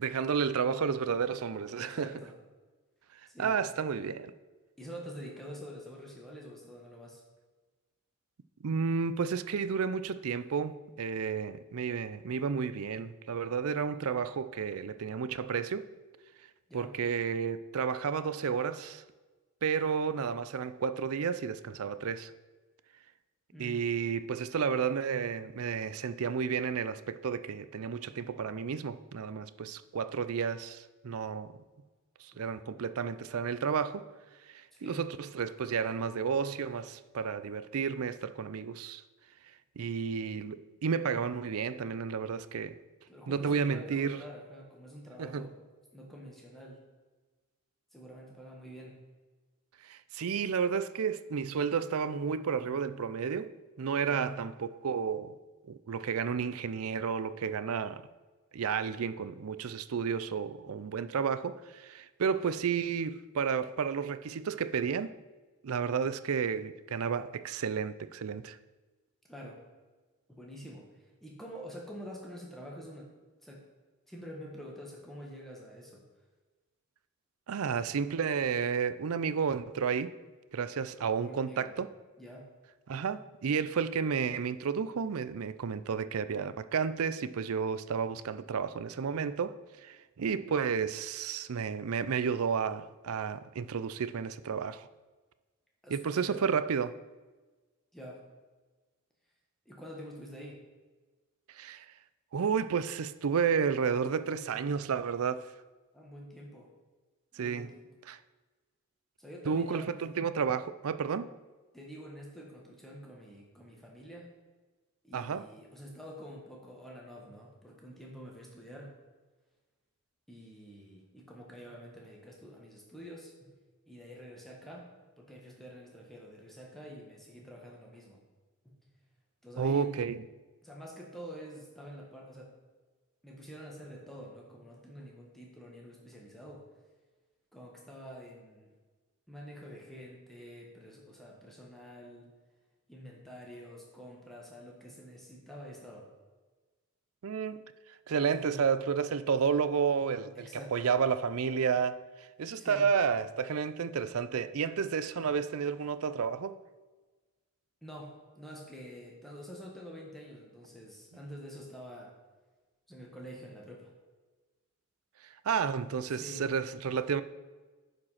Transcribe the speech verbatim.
Dejándole el trabajo a los verdaderos hombres. Ah, Sí. está muy bien. ¿Y solo te has dedicado a eso de las aguas residuales o has estado en algo más? Mm, pues es que duré mucho tiempo, eh, me, me iba muy bien. La verdad era un trabajo que le tenía mucho aprecio ¿Ya? porque trabajaba doce horas, pero nada más eran cuatro días y descansaba tres. Mm, Y pues esto la verdad me, me sentía muy bien en el aspecto de que tenía mucho tiempo para mí mismo. Nada más pues cuatro días no pues, eran completamente estar en el trabajo y los sí. otros tres pues ya eran más de ocio, más para divertirme, estar con amigos. Y, y me pagaban muy bien también, la verdad es que Pero no justo te voy eso a te iba a mentir. preguntar, ajá, como es un trabajo no convencional, seguramente paga muy bien. Sí, la verdad es que es- mi sueldo estaba muy por arriba del promedio. No era Ya. tampoco lo que gana un ingeniero, lo que gana ya alguien con muchos estudios o, o un buen trabajo. Pero pues sí, para, para los requisitos que pedían, la verdad es que ganaba excelente, excelente. Claro, buenísimo. ¿Y cómo, o sea, cómo das con ese trabajo? Es una, o sea, siempre me he preguntado, o sea, ¿cómo llegas a eso? Ah, simple, un amigo entró ahí gracias a un Un amigo, contacto. ¿ya? Ajá, y él fue el que me, me introdujo, me, me comentó de que había vacantes y pues yo estaba buscando trabajo en ese momento y pues me, me- me ayudó a, a introducirme en ese trabajo. Y el Ah, proceso fue súper, rápido. ya. ¿Y cuánto tiempo estuviste ahí? Uy, pues estuve alrededor de tres años, la verdad. Ah, un buen tiempo, un buen Sí. tiempo. O sea, yo ¿Tú también cuál fue tu ya, último trabajo? Ah, perdón. te digo en esto de construcción con mi, con mi familia y, Ajá. o sea, he estado como un poco on and off, ¿no? Porque un tiempo me fui a estudiar y, y como que ahí obviamente me dediqué a, estu- a mis estudios y de ahí regresé acá, porque me fui a estudiar en el extranjero, de regresé acá y me seguí trabajando en lo mismo. Entonces Ok. ahí, o sea, más que todo es, estaba en la parte, o sea, me pusieron a hacer de todo, ¿no? Como no tengo ningún título ni algo especializado, como que estaba en manejo de gente, pres- o sea, personal, inventarios, compras, a lo que se necesitaba y estaba. Mm, excelente, o sea, tú eras el todólogo, el, el que Exacto. apoyaba a la familia. Eso Sí. está, está genuinamente interesante. ¿Y antes de eso no habías tenido algún otro trabajo? No, no es que, tan- o sea, solo tengo veinte años, entonces antes de eso estaba pues, en el colegio, en la prepa. Ah, entonces Sí. eres relativamente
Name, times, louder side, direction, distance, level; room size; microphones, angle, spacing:
voice 1, 0.0-2.1 3.4-4.3 8.6-15.9 16.7-19.0 19.6-22.3 23.6-31.6 32.2-34.1 34.5-39.0 39.8-42.8 43.3-44.2 45.2-45.5 49.8-55.4 55.7-58.0 58.5-65.1 65.6-68.6 77.5-80.1 80.5-81.9 82.9-94.9 95.9-97.0 101.6-101.9 102.3-105.4 107.3-107.7 108.1-108.2 109.5-111.3 115.1-115.5 129.6-130.2 147.2-147.6 148.1-152.0 152.4-156.6 165.4-167.2, right 6 dB, 75° right, 0.5 m, -31 dB
voice 2, 1.8-2.4 3.3-3.6 4.8-7.2 16.7-16.9 18.0-18.1 23.5-23.9 32.3-32.4 34.7-35.0 43.1-45.6 45.9-46.8 47.9-49.0 54.0-54.3 69.3-69.6 70.3-70.9 71.2-73.1 73.4-73.7 74.1-76.0 81.2-81.7 82.2-82.5 95.8-96.5 97.9-98.2 99.6-100.6 105.9-106.7 107.3-107.9 109.2-109.9 111.7-114.3 115.0-118.9 120.3-123.6 123.9-128.2 128.6-128.8 129.4-130.0 130.6-132.5 133.2-136.7 137.5-138.7 139.3-142.3 142.9-146.1 148.3-148.6 150.4-150.9 152.5-152.9 157.8-162.2 162.9-163.9 166.1-166.5, equal, ahead, 1.5 m, -47 dB
10.5 x 5.2 x 5.7 m
head